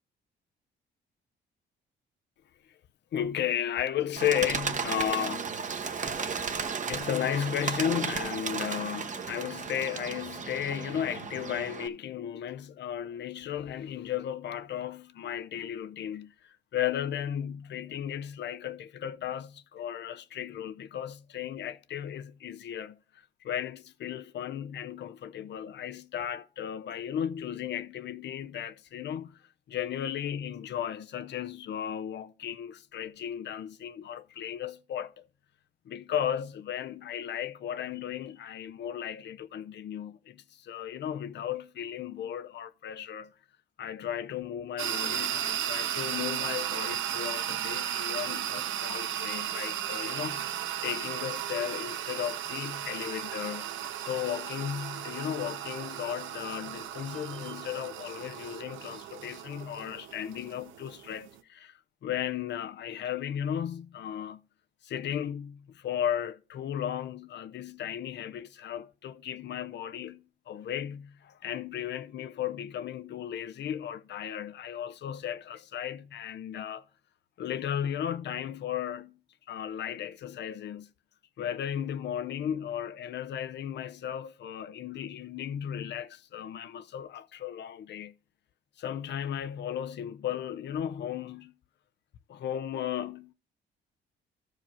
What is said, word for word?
Okay, I would say uh, it's a nice question, and uh, I would say I stay, you know, active by making movements a natural and enjoyable part of my daily routine, rather than treating it like a difficult task or a strict rule. Because staying active is easier when it's feel fun and comfortable. I start uh, by you know choosing activity that's you know genuinely enjoy, such as uh, walking, stretching, dancing, or playing a sport, because when I like what I'm doing, I'm more likely to continue. It's uh, you know without feeling bored or pressure. I try to move my body. I try to move my body throughout the day, even a small way, like uh, you know taking the stair instead of the elevator. So walking, you know, walking short uh, distances instead of always using transportation or standing up to stretch when uh, I have been, you know, s- uh, sitting for too long. Uh, these tiny habits help to keep my body awake and prevent me from becoming too lazy or tired. I also set aside and uh, little, you know, time for uh, light exercises, whether in the morning or energizing myself uh, in the evening to relax uh, my muscle after a long day. Sometime I follow simple, you know, home home uh,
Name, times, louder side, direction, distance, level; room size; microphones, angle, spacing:
voice 1, 3.1-5.5 5.9-6.1 6.9-29.4 29.7-35.1 35.9-43.3 43.8-50.6 50.8-53.7 54.0-64.4 64.8-76.9 77.4-79.2 79.5-80.9 81.4-88.1 88.8-91.5 92.3-93.3, left 10 dB, 60° left, 0.6 m, -35 dB
Bird, 4.2-11.9, right 5 dB, 40° right, 1.0 m, -34 dB
sound 1, 44.8-61.4, right 10 dB, 75° right, 0.8 m, -35 dB
13.0 x 4.9 x 4.3 m
cardioid pair, 90°, 20 cm